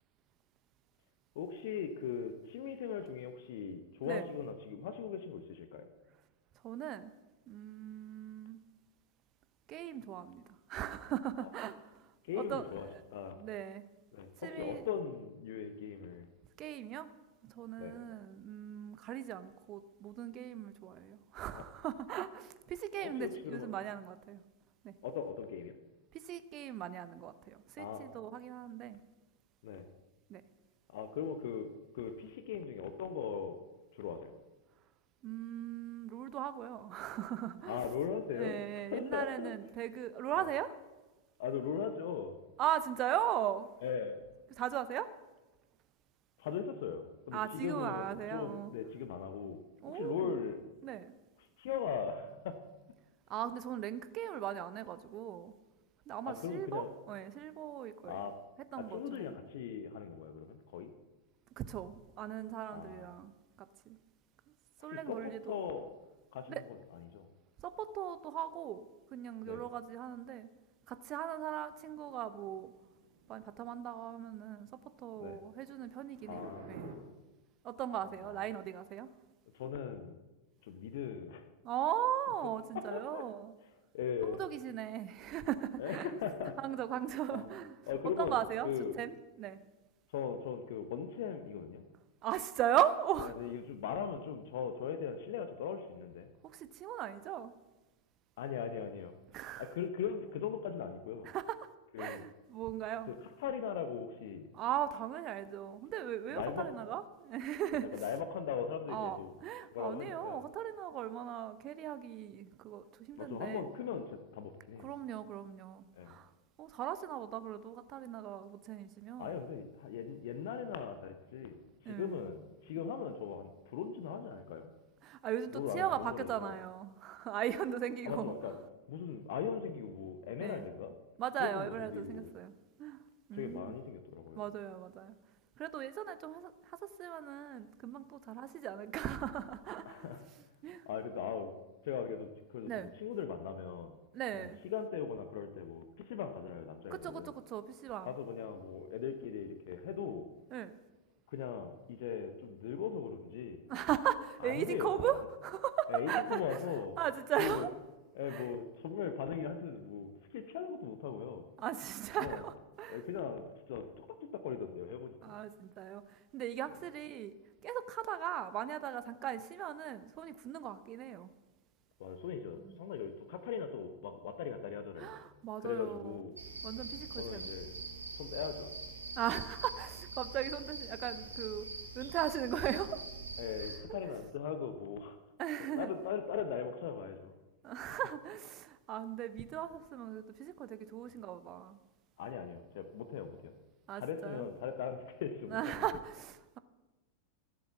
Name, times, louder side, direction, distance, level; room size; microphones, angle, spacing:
voice 1, 1.3-5.9 11.4-11.5 12.2-13.4 14.1-16.3 17.8-18.0 21.5-21.6 23.0-23.7 25.0-25.7 27.8-28.1 29.6-29.9 30.9-33.6 33.9-34.3 37.7-39.5 40.4-40.5 41.4-42.4 43.8-44.2 46.4-48.1 48.3-49.6 49.9-50.6 51.6-52.6 56.3-56.9 58.0-58.3 58.8-60.9 62.7-63.1 64.8-65.9 66.3-67.3 69.4-69.6 75.2-75.4 76.3-76.7 78.2-78.4 79.5-80.2 80.6-81.5 82.7-83.2 83.9-84.4 85.8-86.6 87.3-87.5 87.9-88.3 88.6-89.0 90.1-91.8 93.4-96.3 98.4-99.1 99.6-101.3 101.9-102.2 103.1-104.5 106.3-106.7 107.9-109.3 109.7-110.4 113.2-114.9 116.0-116.2 119.2-124.7 125.5-126.5 128.1-128.5 128.9-130.9 131.4-132.3 133.3-134.4 139.9-140.2 140.9-141.5 141.8-142.7 143.0-144.0 144.3-147.3 148.0-150.3 151.3-153.7 154.4-154.9 155.9-157.0 157.4-157.7 158.1-161.5 162.2-162.4 162.9-164.1 164.3-165.3 172.0-175.2 175.6-176.3 177.2-177.7 178.1-178.8 183.4-185.2 185.8-187.3 192.2-193.5 194.0-195.8, left 7 dB, 55° left, 0.9 m, -39 dB
voice 2, 6.6-7.1 7.5-8.6 9.7-10.4 10.7-12.1 12.3-13.0 13.4-13.8 14.4-14.8 16.6-17.1 17.4-24.4 24.8-24.9 26.1-29.0 30.3-30.4 35.2-37.8 38.4-40.7 42.6-43.7 44.6-45.1 47.3-48.7 49.8-50.3 50.8-51.1 53.3-55.5 56.1-58.3 58.7-59.4 61.6-64.0 64.8-65.6 66.5-66.6 67.6-68.8 69.1-70.5 70.9-72.7 73.3-74.7 75.0-77.0 77.6-79.1 81.6-83.5 84.2-86.2 86.6-87.8 88.2-88.7 89.0-89.6 92.2-93.3 96.4-97.5 99.3-99.7 101.2-101.7 102.0-103.1 104.5-108.1 108.9-113.7 114.8-116.3 116.6-119.3 121.8-122.2 125.0-128.3 130.4-130.6 131.2-132.5 132.8-133.0 133.3-133.7 134.4-135.2 135.6-140.1 140.6-140.9 142.7-142.9 144.1-144.6 146.9-148.1 150.5-150.7 153.7-156.6 157.0-157.7 158.3-158.5 161.6-163.0 165.2-167.3 167.6-171.3 172.6-172.8 175.0-176.2 176.6-177.5 179.2-181.7 181.9-183.0 183.9-184.0 185.4-185.9 187.6-191.8 193.9-194.5 195.5-196.6, right 11 dB, 35° right, 0.7 m, -38 dB
sound 1, 71.7-77.0, right 3 dB, 55° right, 2.0 m, -51 dB
sound 2, 176.4-183.8, right 3 dB, 75° right, 1.8 m, -44 dB
14.5 x 7.8 x 7.0 m
figure-of-eight pair, 90°, 0 cm